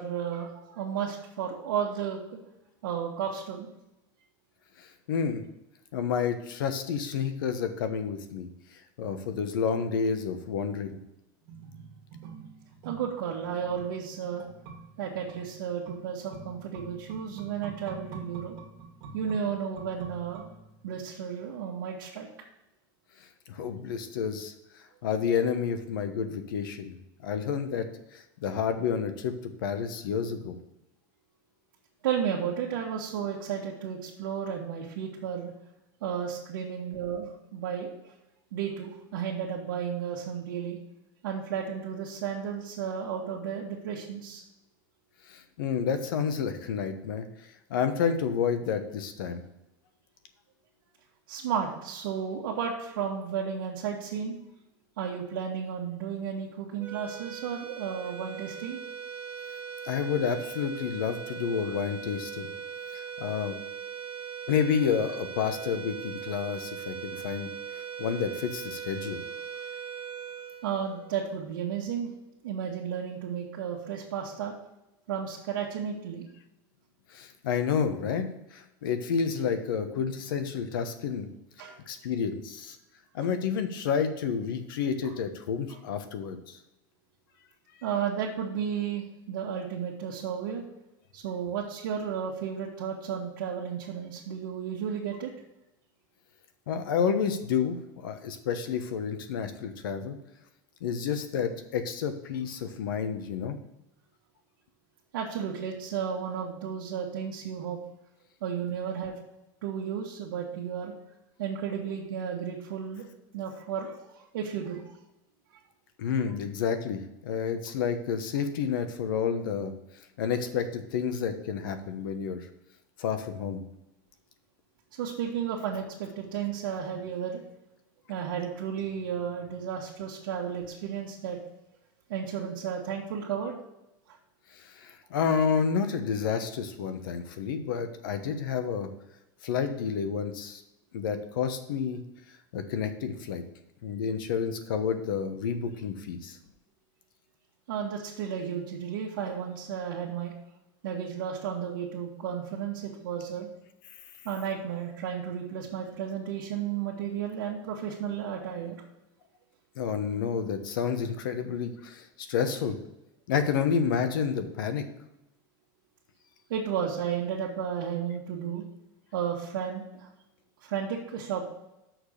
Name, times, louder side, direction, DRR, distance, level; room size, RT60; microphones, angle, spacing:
voice 1, 0.0-2.2 2.8-3.7 12.8-14.4 15.0-18.5 19.1-20.4 20.8-22.3 32.0-35.5 36.0-38.1 38.5-40.8 41.2-44.4 51.3-54.3 55.0-58.8 70.6-72.1 72.4-74.5 75.1-76.2 81.6-81.7 85.0-85.1 85.7-85.8 87.8-90.6 91.1-95.3 105.1-107.8 108.4-109.1 109.6-110.9 111.4-113.1 113.3-114.0 114.3-114.8 125.0-127.4 128.1-131.4 132.1-133.6 147.7-150.3 150.8-153.5 154.2-158.8 166.5-168.6 169.1-170.1 170.6-171.4, right 8 dB, 80° right, -4 dB, 1.4 m, -33 dB
voice 2, 4.8-5.4 5.9-8.5 9.0-11.0 23.5-29.3 29.6-30.6 45.3-49.4 59.8-62.5 62.9-63.6 64.5-69.2 77.1-81.3 81.9-82.8 83.1-86.6 96.7-100.2 100.8-103.6 116.0-119.7 120.2-122.5 123.0-123.6 134.5-138.9 139.4-140.6 140.9-142.0 142.5-143.4 143.8-146.4 159.8-162.8 163.3-164.9, left 7 dB, 90° left, 8 dB, 1.1 m, -30 dB
Wind chimes, 11.4-21.0 21.3-21.4, right 5 dB, 50° right, 1.4 m, -46 dB
sound 1, 56.8-71.4, right 7 dB, 15° right, 1.0 m, -40 dB
6.4 x 5.1 x 6.4 m, 0.90 s
supercardioid pair, 165°, 11 cm